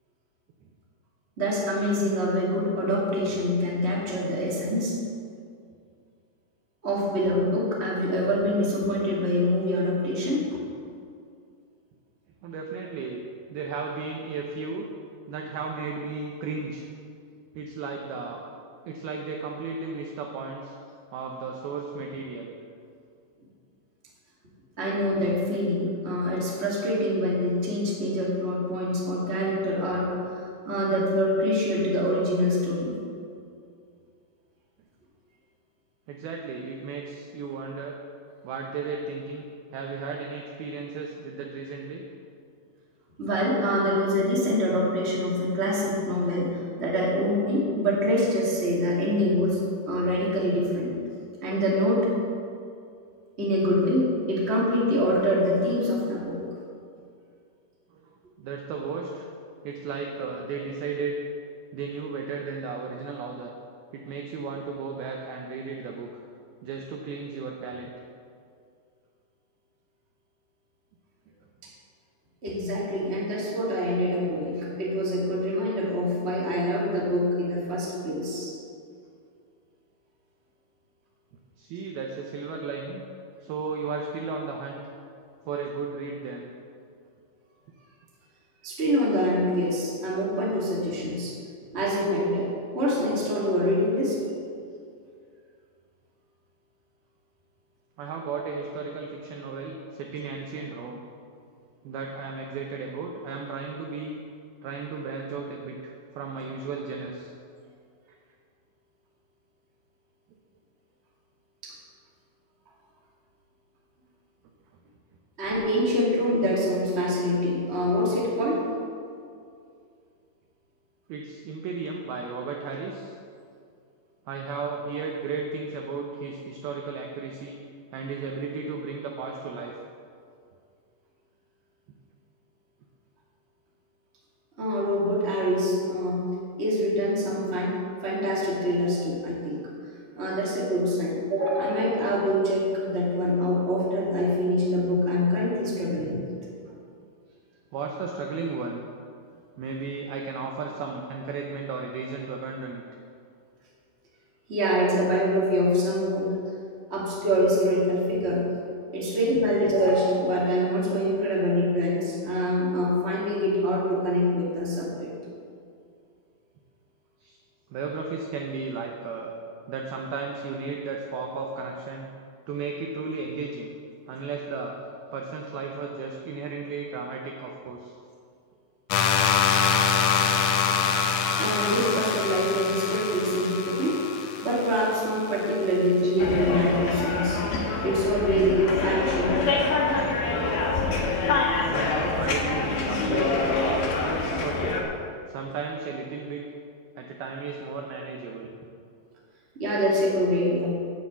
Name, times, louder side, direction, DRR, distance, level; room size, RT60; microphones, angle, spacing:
voice 1, 1.4-5.0 6.8-10.6 24.8-30.1 30.3-32.9 43.2-46.5 46.8-49.6 49.9-50.9 51.4-52.1 53.4-56.4 72.4-78.5 88.6-91.3 91.6-94.2 111.6-111.7 115.4-118.6 134.6-136.2 136.6-137.7 138.0-139.6 140.1-146.3 146.6-146.7 154.5-156.3 156.9-158.4 158.9-165.1 181.4-184.0 184.4-187.4 187.8-189.4 199.5-200.7, equal, 25° right, -5 dB, 1.6 m, -25 dB
voice 2, 12.4-13.2 13.5-14.9 15.3-16.9 17.5-18.4 18.8-20.8 21.1-22.5 36.1-38.0 38.4-42.0 57.9-58.1 58.4-59.3 59.6-61.1 61.7-63.5 63.9-66.2 66.6-67.9 81.6-83.0 83.4-84.8 85.5-86.5 98.0-101.0 101.8-104.2 104.6-107.3 121.1-123.1 124.3-127.6 127.9-129.7 147.7-148.9 149.6-152.8 158.9-159.5 167.2-167.4 167.7-169.3 169.7-172.1 172.5-173.7 174.1-174.8 175.1-177.9 186.0-186.2 191.7-193.3 193.6-194.8 195.3-196.4 197.0-198.5, right 4 dB, 80° right, 1 dB, 2.3 m, -34 dB
Macbook Electromagnetic Sounds, 178.9-185.7, left 6 dB, 85° left, 3.2 m, -25 dB
sound 1, 186.2-194.8, left 3 dB, 65° left, 2.2 m, -26 dB
9.2 x 7.5 x 8.2 m, 2.3 s
omnidirectional pair, 5.3 m